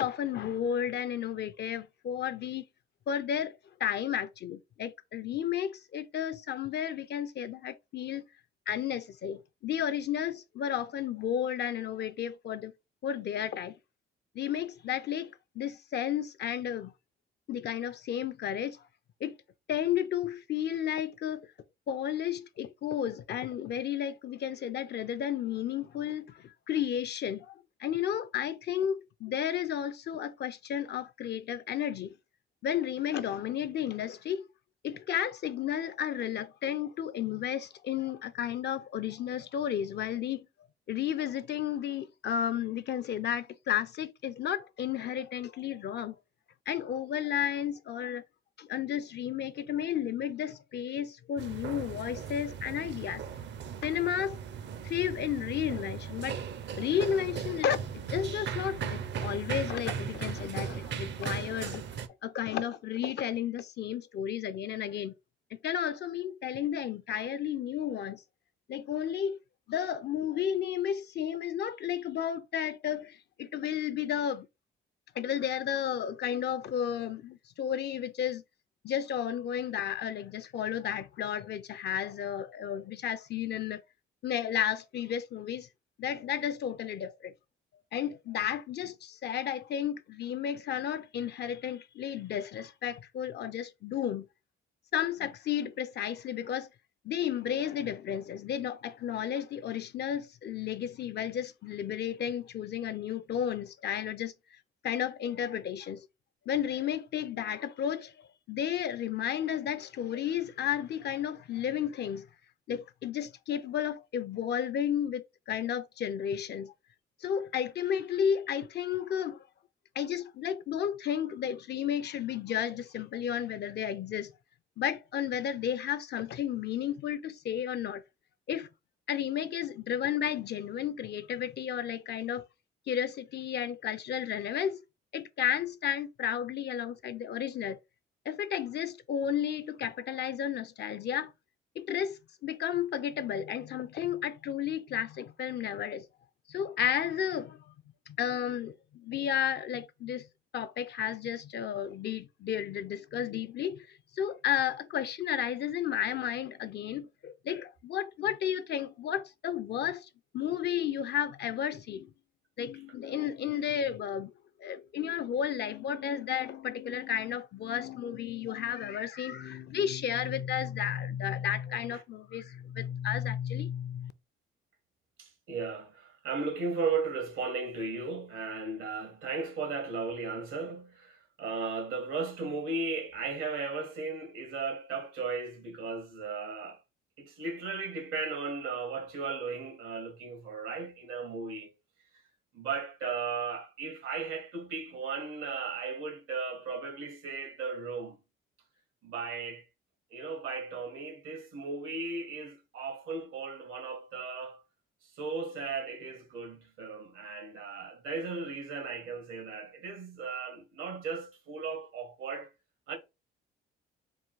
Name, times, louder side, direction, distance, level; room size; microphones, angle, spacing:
voice 1, 0.0-2.7 3.1-8.2 8.7-12.7 13.0-13.8 14.4-16.9 17.5-18.8 19.2-19.4 19.7-21.4 21.9-32.1 32.6-34.5 34.8-40.5 40.9-46.2 46.7-48.2 48.6-53.4 53.8-54.4 54.8-56.4 56.7-61.8 62.2-65.1 65.6-68.2 68.7-69.4 69.7-74.5 75.2-78.4 78.8-83.8 84.2-85.7 86.0-87.3 87.9-94.3 94.9-96.7 97.0-104.3 104.8-106.1 106.5-112.3 112.7-116.7 117.2-119.4 120.0-124.3 124.8-128.0 128.5-128.7 129.1-132.5 132.9-134.8 135.1-137.8 138.3-141.3 141.8-146.1 146.5-147.7 148.1-150.3 150.5-162.1 162.6-164.3 164.6-174.1, left 9 dB, 55° left, 0.5 m, -33 dB
sound 1, 51.4-62.1, right 7 dB, 65° right, 0.6 m, -37 dB
voice 2, 175.2-186.8 187.2-191.7 192.5-198.2 199.0-199.6 200.1-204.6 205.2-212.5 212.9-213.0, right 4 dB, 85° right, 1.5 m, -36 dB
3.6 x 2.5 x 4.6 m
cardioid pair, 90°, 20 cm